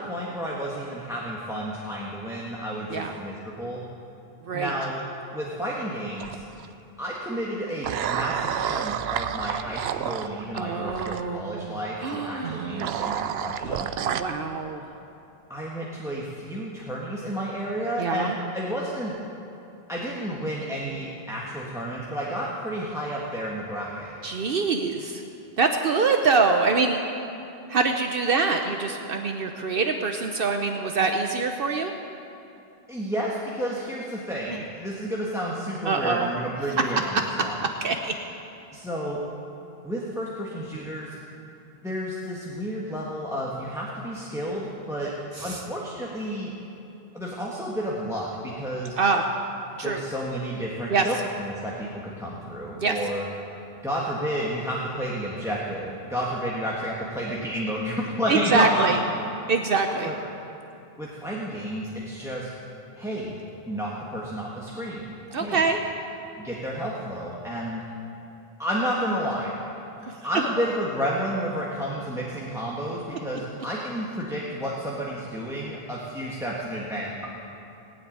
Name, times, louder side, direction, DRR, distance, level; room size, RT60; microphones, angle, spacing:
voice 1, 0.0-3.8 4.5-5.0 5.3-6.4 7.0-13.9 15.5-19.1 19.9-24.1 32.9-37.6 38.7-39.2 39.8-41.1 41.8-45.1 45.4-46.5 47.1-48.9 49.8-53.2 53.8-58.9 60.0-60.2 61.0-62.5 63.0-63.4 63.7-65.6 66.4-67.8 68.6-69.5 70.2-77.3, equal, 5° right, -4 dB, 1.6 m, -31 dB
sound 1, 6.2-6.7 7.8-11.2 12.4-14.2, right 9 dB, 85° right, 0.9 m, -30 dB
voice 2, 10.5-12.7 14.0-14.9 18.0-18.4 24.2-25.2 25.6-27.0 27.7-31.9 34.5-34.6 35.8-36.3 37.8-38.1 45.4-45.6 49.0-49.3 49.8-50.0 50.9-51.1 52.8-53.0 58.3-59.0 59.5-60.1 65.3-65.8 70.1-70.2, right 4 dB, 65° right, 4 dB, 1.0 m, -25 dB
19.0 x 7.9 x 9.3 m, 2.8 s
omnidirectional pair, 1.0 m